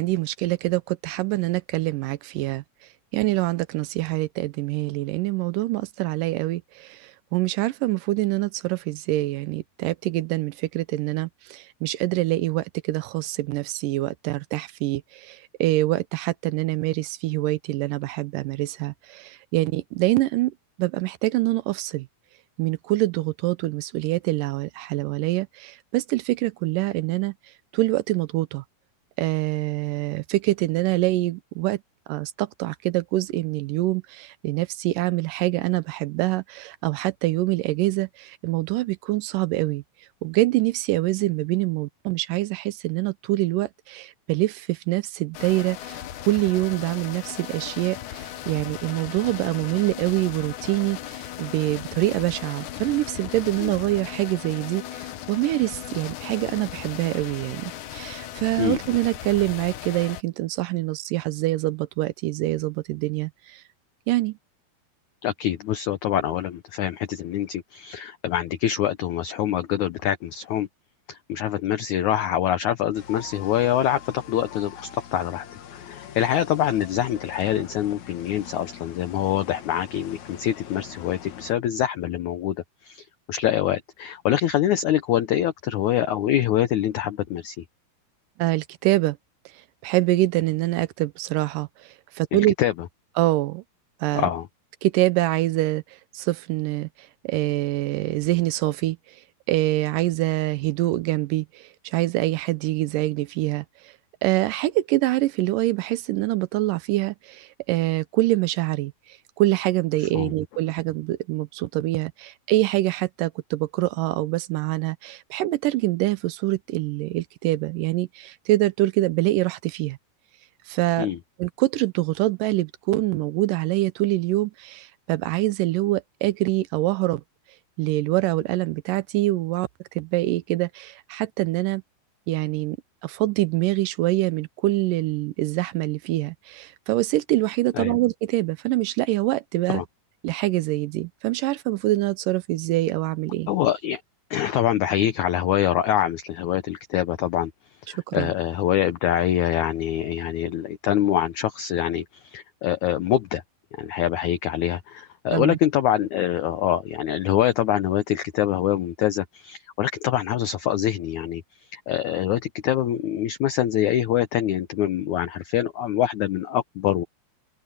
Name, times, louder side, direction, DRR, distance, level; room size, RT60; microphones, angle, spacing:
voice 1, 0.0-2.6 3.1-20.5 20.8-22.1 22.6-27.3 27.7-28.6 29.2-31.8 32.1-39.8 40.2-63.6 64.1-64.4 88.4-89.2 89.8-92.5 93.2-93.6 94.0-94.3 94.8-95.8 96.1-96.9 97.2-99.0 99.5-103.9 104.2-108.9 109.4-120.0 120.7-127.2 127.8-129.7 130.0-131.8 132.3-132.8 133.0-139.8 140.2-143.5 147.9-148.3 155.3-155.6, right 17 dB, 80° right, 1.9 m, -25 dB
sound 1, 45.3-60.2, left 12 dB, 75° left, 1.9 m, -37 dB
voice 2, 58.6-59.0 65.2-70.7 71.1-75.4 75.8-82.6 82.8-87.6 92.3-92.7 94.1-94.5 110.0-110.3 121.0-121.2 137.7-138.0 139.7-139.8 143.5-144.0 144.3-147.5 147.8-153.4 153.7-167.0, left 11 dB, 90° left, 1.7 m, -25 dB
sound 2, 72.9-81.5, left 9 dB, 60° left, 2.3 m, -43 dB
open air
omnidirectional pair, 4.6 m